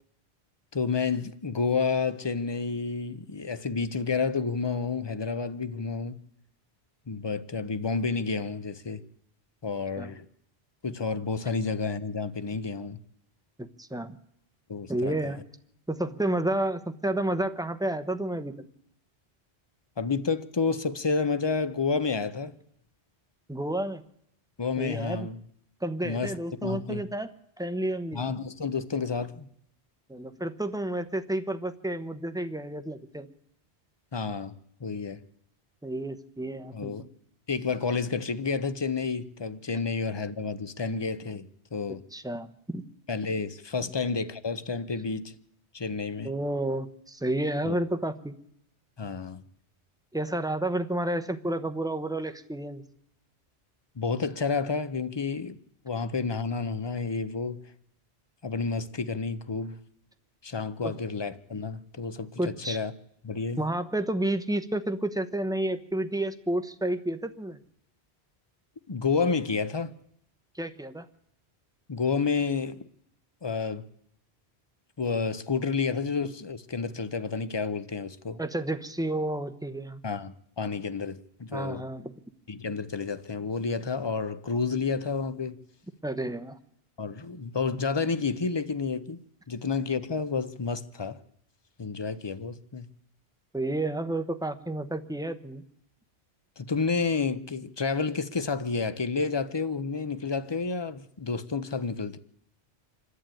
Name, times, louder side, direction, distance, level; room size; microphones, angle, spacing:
voice 1, 0.7-6.2 7.1-9.0 9.6-10.2 10.8-13.0 14.7-15.1 20.0-22.5 24.6-25.4 26.0-26.3 26.6-27.0 28.1-29.5 34.1-34.6 34.8-35.2 36.7-37.0 37.5-42.0 43.1-45.3 45.7-46.3 47.6-47.8 49.0-49.4 54.0-55.6 55.8-57.6 58.4-59.8 60.4-62.3 62.7-62.9 63.2-63.6 68.9-69.9 71.9-72.8 73.4-73.8 75.0-78.4 80.0-81.8 82.5-85.6 87.0-89.2 89.5-91.2 91.8-92.9 96.6-102.2, left 4 dB, 25° left, 0.8 m, -30 dB
voice 2, 13.6-14.2 14.9-15.4 15.9-18.6 23.5-24.0 24.8-25.3 25.8-27.3 27.6-28.2 30.1-33.3 35.8-37.1 42.1-42.8 46.2-48.4 50.1-52.8 60.8-60.9 62.4-62.8 63.6-67.6 70.5-71.1 78.4-80.0 81.5-82.1 86.0-86.6 93.5-95.6, right 1 dB, 5° right, 0.9 m, -31 dB
27.0 x 11.5 x 9.1 m
omnidirectional pair, 1.1 m